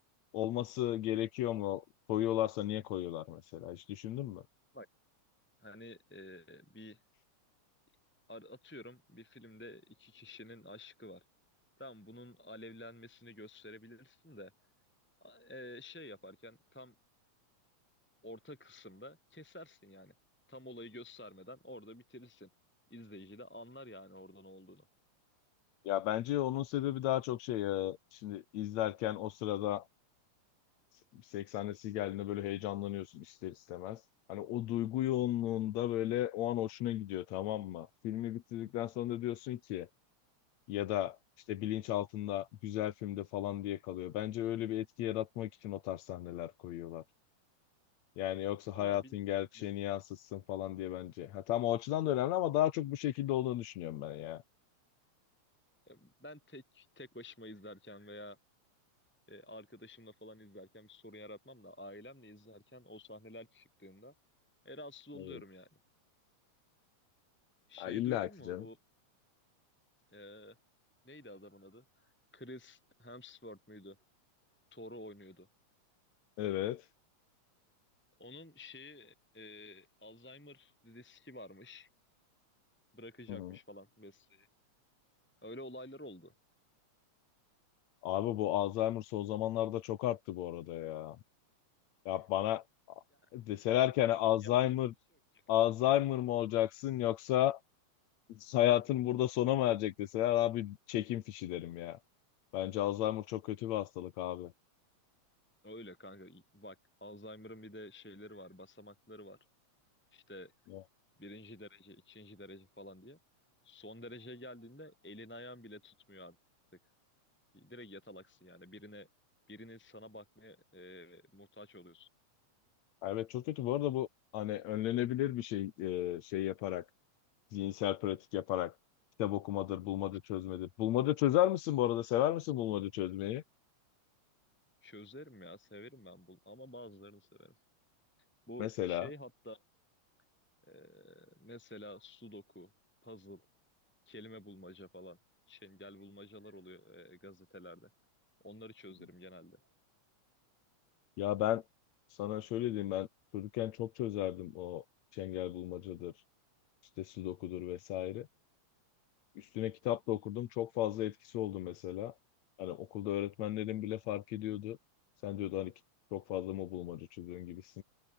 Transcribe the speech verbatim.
olması gerekiyor mu? Koyuyorlarsa niye koyuyorlar mesela? Hiç düşündün mü? Bak hani e, bir atıyorum bir filmde iki kişinin aşkı var. Tamam bunun alevlenmesini gösterebilirsin de e, şey yaparken tam orta kısımda kesersin yani. Tam olayı göstermeden orada bitirirsin. İzleyici de anlar yani orada ne olduğunu. Ya bence onun sebebi daha çok şey ya. Şimdi izlerken o sırada seks sahnesi geldiğinde böyle heyecanlanıyorsun ister istemez. Hani o duygu yoğunluğunda böyle o an hoşuna gidiyor, tamam mı? Filmi bitirdikten sonra da diyorsun ki, ya da işte bilinç altında güzel filmde falan diye kalıyor. Bence öyle bir etki yaratmak için o tarz sahneler koyuyorlar. Yani yoksa Ya hayatın bilmiyorum. gerçeğini yansıtsın falan diye bence. Ha tam o açıdan da önemli ama daha çok bu şekilde olduğunu düşünüyorum ben ya. Ben tek tek başıma izlerken veya e, arkadaşımla falan izlerken bir sorun yaratmam da ailemle izlerken o sahneler çıktığında e, rahatsız Evet. oluyorum yani. Ha, Şeyi illa duydun ki mu? canım. Bu e, neydi adamın adı? Chris Hemsworth muydu? Thor'u oynuyordu. Evet. Onun şeyi e, Alzheimer riski varmış. Hı hı. Bırakacakmış falan mesleği. Öyle olaylar oldu. Abi bu Alzheimer son zamanlarda çok arttı bu arada ya. Ya bana deseler ki hani Yapacak Alzheimer bir şey yok ya. Alzheimer mı olacaksın yoksa hayatın burada sona mı erecek deseler, abi çekim fişi derim ya. Bence Alzheimer çok kötü bir hastalık abi. Öyle kanka. Bak Alzheimer'ın bir de şeyleri var, basamakları var. İşte Ya. birinci derece, ikinci derece falan diye. Son dereceye geldiğinde elin ayağın bile tutmuyor artık. Direkt yatalaksın yani. Birine birinin sana bakmaya e, muhtaç oluyorsun. Evet çok kötü. Bu arada bu hani önlenebilir bir şey, e, şey yaparak, zihinsel pratik yaparak. Kitap okumadır, bulmaca çözmedir. Bulmaca çözer misin bu arada? Sever misin bulmaca çözmeyi? Çözerim ya, severim ben bu ama bazılarını severim. Bu Mesela. şey hatta e, mesela sudoku, puzzle, kelime bulmaca falan, çengel bulmacalar oluyor e, gazetelerde. Onları çözerim genelde. Ya ben sana şöyle diyeyim, ben çocukken çok çözerdim o çengel bulmacadır, işte sudokudur vesaire. Üstüne kitap da okurdum. Çok fazla etkisi oldu mesela. Hani okulda öğretmenlerin bile fark ediyordu. Sen diyordu hani çok fazla mı bulmaca çözüyorsun gibisin.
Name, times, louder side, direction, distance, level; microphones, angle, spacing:
voice 1, 0.3-1.8 2.1-4.4 25.9-29.8 31.3-34.0 34.3-39.9 40.7-41.2 41.5-47.0 48.2-50.0 50.3-54.4 65.2-65.4 67.8-68.7 76.4-76.8 83.3-83.6 88.0-91.2 92.1-92.6 93.3-94.9 95.5-97.6 98.3-102.0 102.5-104.5 110.7-110.8 123.0-124.1 124.3-126.8 127.5-128.7 129.2-133.4 138.6-139.1 151.2-151.6 152.2-153.1 153.3-154.8 155.1-156.1 157.0-158.3 159.4-162.1 162.6-164.8 165.2-165.7 166.1-167.8, left 13 dB, 75° left, 2.2 m, -34 dB
voice 2, 5.6-7.0 8.3-11.2 11.8-14.5 15.2-16.9 18.2-20.1 20.5-22.5 22.9-24.9 48.7-49.1 49.6-49.7 55.9-58.4 59.3-64.1 64.6-65.7 67.7-68.8 70.1-70.6 71.0-74.0 74.7-75.5 78.2-81.9 82.9-84.5 85.4-86.3 93.1-93.2 94.4-94.5 105.6-109.4 110.1-110.5 111.2-113.2 113.6-116.4 117.5-119.1 119.5-122.1 130.3-130.4 134.8-137.5 138.5-139.6 140.7-142.7 143.0-143.5 144.1-145.2 145.5-147.9 148.4-149.7, left 1 dB, 5° left, 2.2 m, -50 dB
omnidirectional pair, 3.3 m